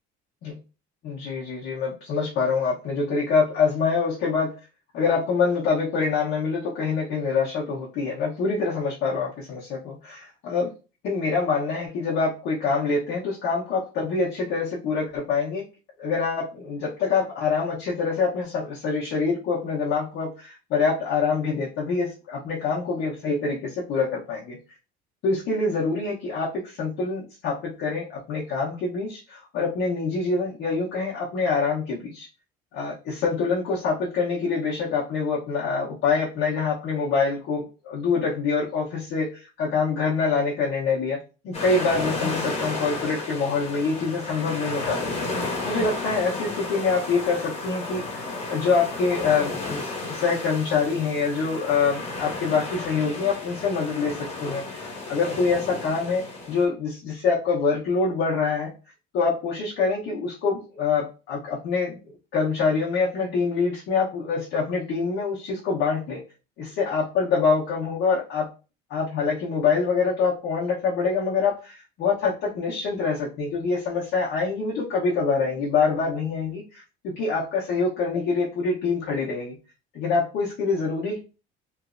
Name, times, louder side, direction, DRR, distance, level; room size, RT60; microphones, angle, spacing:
voice 1, 1.0-4.5 4.9-10.7 11.0-15.6 16.0-24.6 25.2-32.3 32.7-41.2 41.4-45.0 45.6-58.7 59.1-62.0 62.3-66.2 66.6-68.5 68.9-79.6 79.9-81.2, left 4 dB, 60° left, -5 dB, 0.9 m, -25 dB
sound 1, 41.5-56.7, left 2 dB, 30° left, 1.1 m, -33 dB
3.0 x 2.6 x 2.5 m, 0.32 s
cardioid pair, 130°, 21 cm